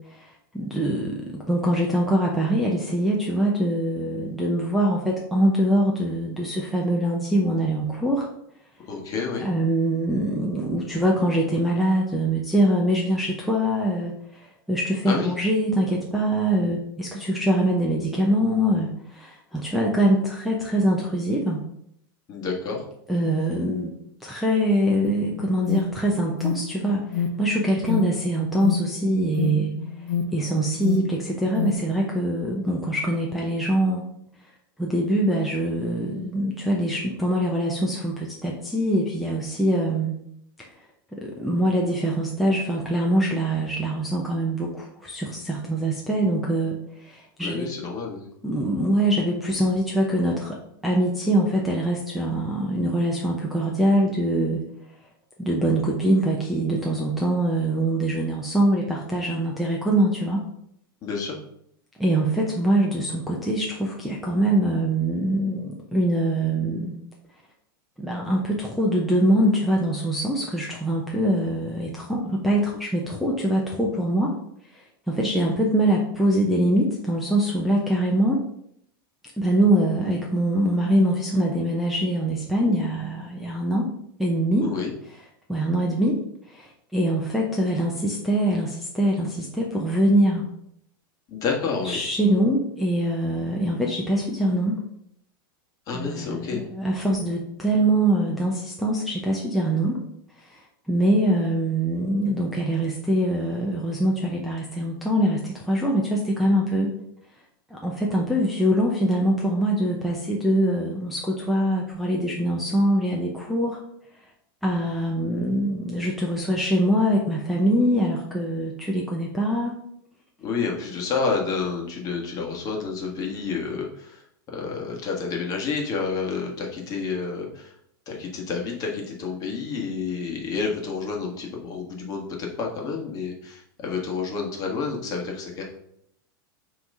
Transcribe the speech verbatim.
de donc quand j'étais encore à Paris, elle essayait, tu vois, de de me voir, en fait, en dehors de de ce fameux lundi où on allait en cours. OK, oui. Hem, ou tu vois, quand j'étais malade, me dire: «Mais je viens chez toi, heu, je te fais Ah à oui? manger, t'inquiète pas, heu, est-ce que tu veux que je te ramène des médicaments?» heu, enfin, tu vois, quand même très, très intrusive. Hem, très, comment dire? Très intense, tu vois? Moi, je suis quelqu'un d'assez intense aussi et et sensible et cetera, mais c'est vrai que, bon, quand je connais pas les gens, au début, bah, je tu vois, les ch pour moi, les relations se font petit à petit et puis il y a aussi, hem, heu, moi, la différence d'âge, enfin, clairement, je la je la ressens quand même beaucoup sur certains aspects donc heu, Oui, oui, j'avais c'est normal, oui. m ouais, j'avais plus envie, tu vois, que notre amitié, en fait, elle reste un une relation un peu cordiale de de bonnes copines, bah, qui, de temps en temps, heu, vont déjeuner ensemble et partagent un intérêt commun, tu vois? Bien sûr. Et en fait, moi, de son côté, je trouve qu'il y a quand même, hem, une, hem, ben, un peu trop de demandes, tu vois, dans son sens que je trouve un peu, heu, étran pas étrange, mais trop, tu vois, trop pour moi. En fait, j'ai un peu de mal à poser des limites dans le sens où là, carrément, bah, nous, heu, avec mon mon mari et mon fils, on a déménagé en Espagne il y a il y a un an et demi, Oui. ouais, un an et demi et en fait, elle insistait, elle insistait, elle insistait pour venir D'accord, oui. chez nous et heu et en fait, j'ai pas su dire non. Ah mince, OK. Heu, à force de tellement, heu, d'insistance, j'ai pas su dire non. Mais hem, donc elle est restée, heu, heureusement, tu vois, elle est pas restée longtemps, elle est restée trois jours, mais tu vois, c'était quand même un peu, en fait, un peu violent finalement pour moi de passer de, heu, on se côtoie pour aller déjeuner ensemble et à des cours, à, mmh, je te reçois chez moi avec ma famille alors que tu les connais pas. Oui, en plus de ça, dans tu ne tu la reçois dans un pays, heu heu, tu as tu as déménagé, tu as, heu, tu as quitté, heu, tu as quitté ta ville, tu as quitté ton pays et et elle veut te rejoindre un petit peu, bon, au bout du monde, peut-être pas quand même, mais elle veut te rejoindre très loin, donc ça veut dire que c'est quand même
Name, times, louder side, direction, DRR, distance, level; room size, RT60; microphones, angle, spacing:
voice 1, 0.1-8.3 9.4-21.6 23.1-23.9 24.2-29.8 30.3-34.0 34.8-40.1 41.2-47.7 48.4-50.6 50.8-54.6 55.4-60.4 62.0-66.9 68.0-74.3 74.7-78.4 79.4-83.9 84.2-84.7 85.5-86.2 86.5-90.5 91.8-94.8 95.9-100.0 100.4-106.9 107.7-113.8 114.6-119.7, right 1 dB, ahead, -4 dB, 0.6 m, -23 dB
voice 2, 8.9-9.4 15.1-15.3 22.3-22.8 47.4-48.3 61.0-61.4 84.6-84.9 91.3-92.0 95.9-96.6 120.4-124.2 124.5-127.7 128.1-135.6, left 5 dB, 30° left, 0 dB, 1.4 m, -29 dB
Alarm, 25.0-31.7, left 6 dB, 45° left, 0.9 m, -29 dB
5.8 x 3.1 x 5.3 m, 0.73 s
supercardioid pair, 155°, 12 cm